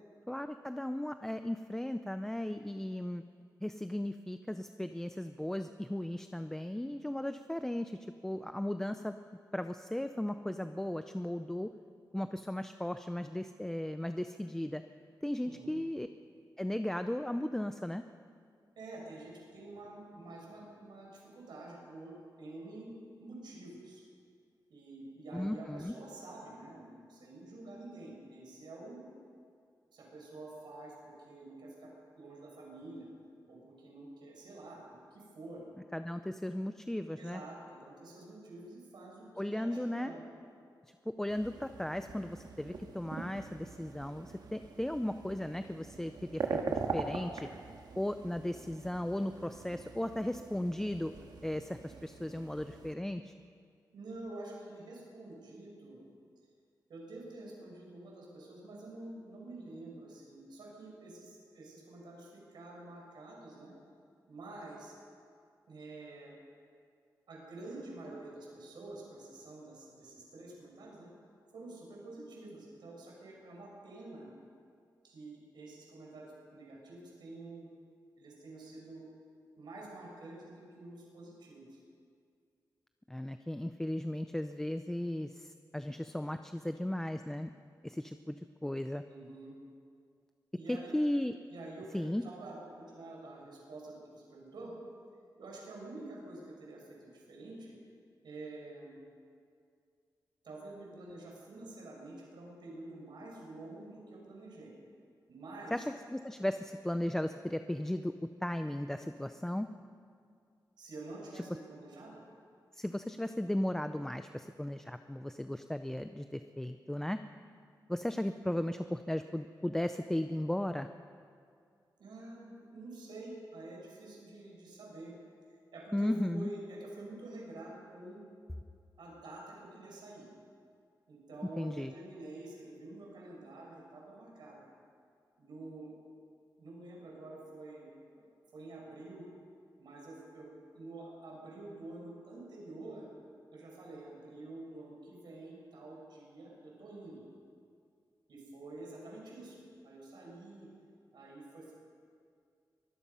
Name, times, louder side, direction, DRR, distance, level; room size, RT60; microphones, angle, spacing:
voice 1, 0.3-3.2 3.6-9.2 9.5-11.7 12.1-14.8 15.2-16.1 16.6-18.0 25.3-25.9 35.9-37.4 39.4-40.1 41.1-47.5 48.0-51.1 51.4-53.3 83.1-87.5 87.8-88.4 88.6-89.0 90.7-91.4 91.9-92.2 105.7-105.8 106.1-108.1 108.4-109.7 112.7-117.2 117.9-120.9 125.9-126.5 131.6-131.9, left 1 dB, 5° left, 8 dB, 0.5 m, -36 dB
voice 2, 15.4-15.8 18.8-22.9 23.2-24.0 24.7-29.1 29.9-31.9 32.2-33.1 33.5-35.6 37.2-40.2 53.9-56.0 56.9-63.7 64.3-65.0 65.7-66.3 67.3-71.1 71.5-74.3 75.0-77.7 78.2-79.0 79.6-81.8 89.0-89.6 90.6-91.0 91.5-94.7 95.4-97.8 98.2-99.0 100.4-104.7 105.3-105.8 110.8-112.2 122.0-125.1 125.5-128.2 129.0-130.3 131.1-134.6 135.4-135.9 136.6-138.2 138.5-139.3 139.8-143.1 143.5-147.2 148.3-150.7 151.1-151.7, right 2 dB, 85° right, -2 dB, 5.7 m, -48 dB
sound 1, 41.3-52.9, right 5 dB, 70° right, 1.7 m, -42 dB
24.0 x 19.5 x 5.6 m, 2.3 s
wide cardioid pair, 175°, 7 cm